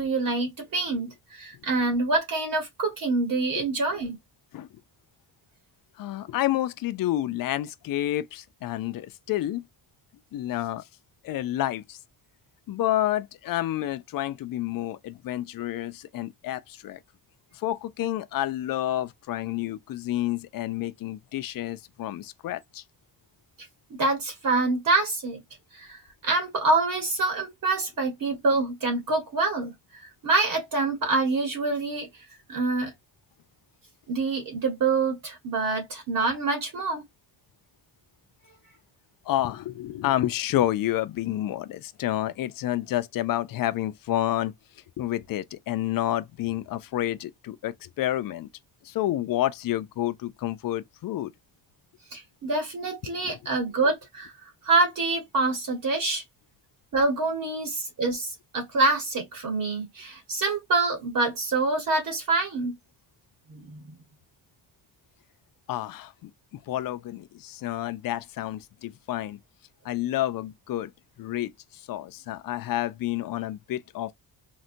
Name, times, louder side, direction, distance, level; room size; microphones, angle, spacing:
voice 1, 0.0-4.2 24.0-25.4 25.7-32.1 32.5-32.9 34.1-37.0 52.1-54.3 54.6-56.2 56.9-62.7 63.5-63.9, right 3 dB, 50° right, 1.2 m, -26 dB
voice 2, 6.0-9.7 10.3-10.8 11.2-12.0 12.7-17.0 17.5-22.8 39.3-44.5 45.0-48.5 48.8-51.3 53.2-53.4 65.7-66.3 66.7-69.4 69.8-70.9 71.2-74.1, left 13 dB, 55° left, 0.5 m, -29 dB
4.0 x 2.2 x 2.5 m
cardioid pair, 115°, 42 cm